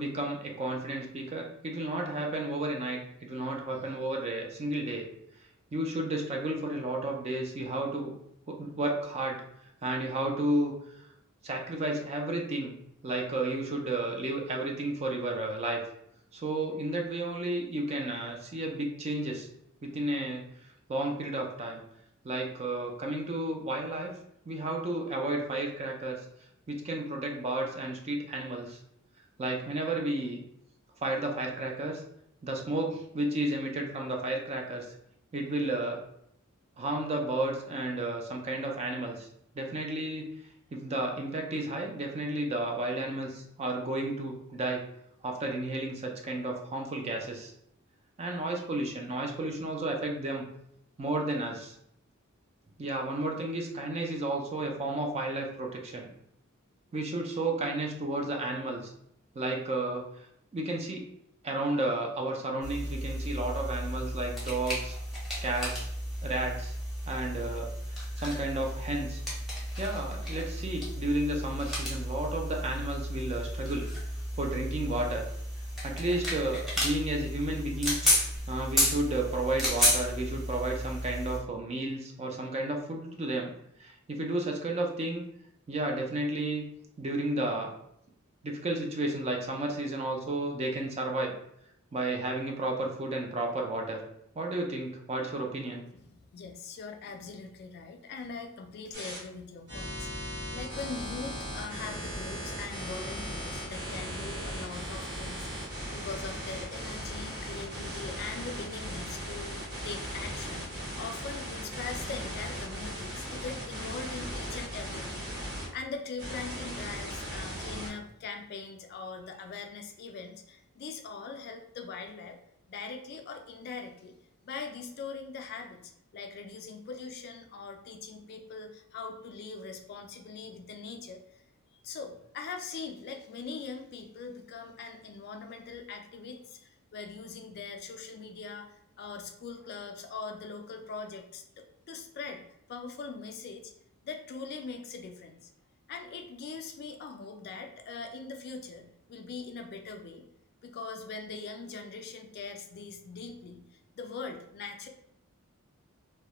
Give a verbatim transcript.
become a confident speaker. It will not happen overnight, it will not happen over a single day. You should struggle for a lot of days. You have to work hard and you have to sacrifice everything, like uh, you should uh, leave everything for your uh, life. So in that way only you can uh, see a big changes within a long period of time. Like uh, coming to wildlife, we have to avoid firecrackers which can protect birds and street animals. Like whenever we fire the firecrackers, the smoke which is emitted from the firecrackers, it will uh, harm the birds and uh, some kind of animals. Definitely, if the impact is high, definitely the wild animals are going to die after inhaling such kind of harmful gases. And noise pollution. Noise pollution also affect them more than us. Yeah, one more thing is kindness is also a form of wildlife protection. We should show kindness towards the animals. Like uh, we can see around uh, our surroundings, we can see a lot of animals like dogs, cats, rats, and uh, some kind of hens. Yeah, let's see during the summer season, lot of the animals will uh, struggle for drinking water. At least, uh, being as a human being, uh, we should uh, provide water. We should provide some kind of uh, meals or some kind of food to them. If we do such kind of thing, yeah, definitely during the difficult situation like summer season, also they can survive by having a proper food and proper water. What do you think? What's your opinion? Yes, you're absolutely right, and I completely agree with your points. Like when youth uh, have the groups and volunteers that can do a lot of things because of their energy, creativity, and the willingness to take action, often inspires the entire communities to get involved in each and everything. And the tree planting drives, uh, cleanup campaigns, or the awareness events, these all help the wildlife directly or indirectly by restoring the habits like reducing pollution or teaching people how to live responsibly with the nature. So, I have seen like many young people become an environmental activists were using their social media or school clubs or the local projects to, to spread powerful message that truly makes a difference. And it gives me a hope that uh, in the future will be in a better way because when the young generation cares this deeply, the world naturally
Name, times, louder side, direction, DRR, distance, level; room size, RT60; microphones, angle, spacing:
voice 1, 0.0-5.0 5.7-8.1 8.5-9.4 9.8-11.1 11.4-12.7 13.0-15.8 16.3-19.5 19.8-20.4 20.9-21.8 22.2-24.1 24.5-26.2 26.7-28.8 29.4-30.4 31.0-32.0 32.4-34.9 35.3-36.0 36.8-39.3 39.5-40.3 40.7-44.8 45.2-47.5 48.2-50.4 51.0-51.7 52.8-56.1 56.9-58.9 59.4-60.3 60.5-61.0 61.4-65.0 65.4-65.9 66.2-66.7 67.1-67.7 68.2-69.2 69.8-73.9 74.4-75.2 75.8-78.0 78.5-83.5 83.8-85.3 85.7-86.6 87.0-87.7 88.4-91.3 91.9-94.0 94.4-95.8, right 2 dB, 30° right, 2 dB, 0.4 m, -32 dB
sound 1, 62.6-81.4, equal, ahead, 0.7 m, -33 dB
voice 2, 95.9-105.5 105.9-110.7 111.0-115.3 115.7-122.4 122.7-124.2 124.4-131.4 131.8-142.4 142.7-143.7 144.0-145.5 145.9-150.2 150.6-153.6 154.0-154.9, left 4 dB, 50° left, 4 dB, 0.3 m, -41 dB
sound 2, 98.9-99.2 99.7-115.7 116.2-117.9, equal, 50° right, 1.1 m, -38 dB
2.3 x 2.0 x 2.8 m, 0.74 s
head